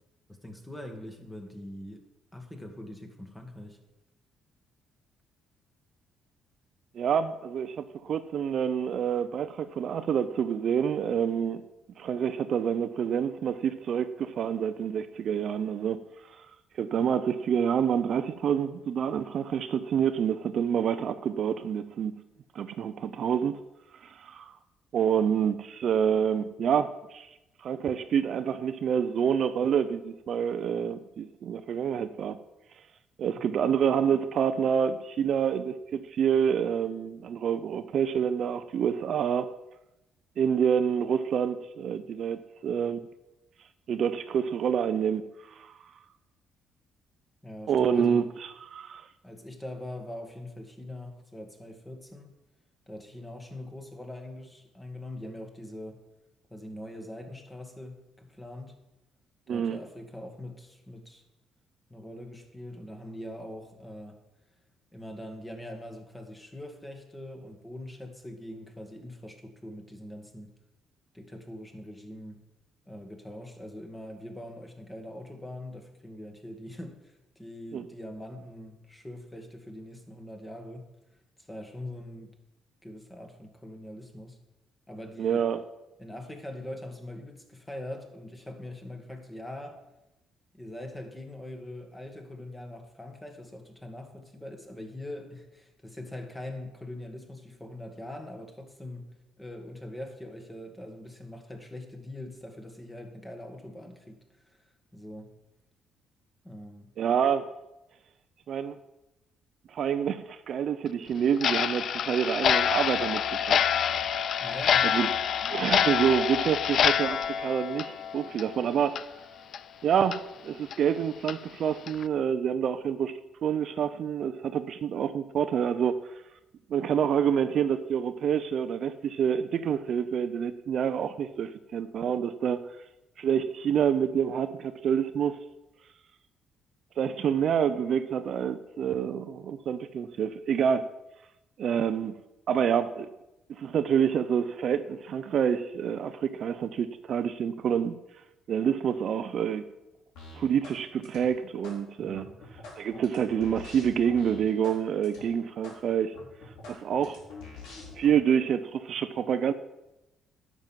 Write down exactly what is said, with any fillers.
Was denkst du eigentlich über die Afrikapolitik von Frankreich? Ja, also ich habe vor kurzem einen äh, Beitrag von Arte dazu gesehen. Ähm, Frankreich hat da seine Präsenz massiv zurückgefahren seit den sechziger Jahren. Also ich glaube, damals, sechziger Jahren, waren dreißigtausend Soldaten in Frankreich stationiert und das hat dann immer weiter abgebaut und jetzt sind, glaube ich, noch ein paar tausend. Und äh, ja, Frankreich spielt einfach nicht mehr so eine Rolle, wie es mal äh, wie es in der Vergangenheit war. Es gibt andere Handelspartner, China investiert viel, ähm, andere europäische Länder, auch die U S A, Indien, Russland, äh, die da jetzt äh, eine deutlich größere Rolle einnehmen. Ja, und als ich da war, war auf jeden Fall China, das war zwanzig vierzehn. Da hat China auch schon eine große Rolle eingenommen. Die haben ja auch diese quasi neue Seidenstraße geplant. Da mhm. hat ja Afrika auch mit, mit eine Rolle gespielt und da haben die ja auch äh, immer dann, die haben ja immer so quasi Schürfrechte und Bodenschätze gegen quasi Infrastruktur mit diesen ganzen diktatorischen Regimen äh, getauscht. Also immer, wir bauen euch eine geile Autobahn, dafür kriegen wir halt hier die, die mhm. Diamanten-Schürfrechte für die nächsten hundert Jahre. Das war ja schon so eine gewisse Art von Kolonialismus. Aber die ja. in Afrika, die Leute haben es immer übelst gefeiert und ich habe mich immer gefragt, so ja, ihr seid halt gegen eure alte Kolonialmacht Frankreich, was auch total nachvollziehbar ist, aber hier, das ist jetzt halt kein Kolonialismus wie vor hundert Jahren, aber trotzdem äh, unterwerft ihr euch ja da so ein bisschen, macht halt schlechte Deals dafür, dass ihr hier halt eine geile Autobahn kriegt. So. Ähm. Ja, ich meine, vor allem das Geile ist ja, die Chinesen, die haben jetzt total ihre eigenen Arbeiter mitgebracht. Ja. Also, so wirtschaftlich hat der Afrikaner nicht so viel davon, aber ja, es ist Geld ins Land geflossen, sie haben da auch irgendwo Strukturen geschaffen, es hat doch bestimmt auch einen Vorteil. Also man kann auch argumentieren, dass die europäische oder westliche Entwicklungshilfe in den letzten Jahren auch nicht so effizient war und dass da vielleicht China mit ihrem harten Kapitalismus vielleicht schon mehr bewegt hat als äh, unsere Entwicklungshilfe. Egal. Ähm, aber ja, es ist natürlich, also das Verhältnis Frankreich-Afrika äh, ist natürlich total durch den Kolonialismus auch äh, politisch geprägt und äh, da gibt es jetzt halt diese massive Gegenbewegung äh, gegen Frankreich, was auch viel durch jetzt russische Propaganda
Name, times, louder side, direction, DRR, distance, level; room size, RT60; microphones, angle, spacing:
voice 1, 0.3-2.0 2.3-3.8 33.4-33.7 47.4-48.3 49.2-52.3 52.9-56.0 56.5-58.8 59.5-61.2 61.9-64.2 64.9-70.5 71.1-72.4 72.9-80.9 81.4-82.3 82.8-84.4 84.9-85.4 86.0-89.8 90.5-105.3 106.4-106.9 114.4-114.9 152.0-152.4, left 1 dB, 10° left, 4 dB, 2.0 m, -42 dB
voice 2, 6.9-11.6 12.0-16.0 16.8-22.2 22.5-23.6 24.0-24.5 24.9-27.3 27.6-32.4 33.2-39.5 40.4-43.1 43.9-45.3 45.6-45.7 47.7-49.1 59.5-59.8 77.7-77.9 85.2-85.6 107.0-107.5 108.5-108.8 109.7-113.7 114.8-115.1 115.4-119.0 119.8-123.1 123.4-126.0 126.7-132.6 133.2-135.4 137.0-140.9 141.6-142.2 142.5-143.1 143.5-148.0 148.5-149.7 150.4-152.3 152.8-156.1 156.7-157.2 158.0-159.5, right 8 dB, 60° right, 11 dB, 0.6 m, -27 dB
Clock, 111.4-118.6 118.9-119.0 119.5-119.6 120.1-120.2 120.7-120.8 121.3-121.4 121.9-122.0, left 8 dB, 55° left, 0.4 m, -26 dB
sound 1, 150.2-150.8 151.0-151.8 152.2-154.8 155.0-155.2 155.6-155.8 156.1-158.1, left 3 dB, 85° left, 4.1 m, -45 dB
10.5 x 6.2 x 7.4 m, 0.94 s
cardioid pair, 100°, 0 cm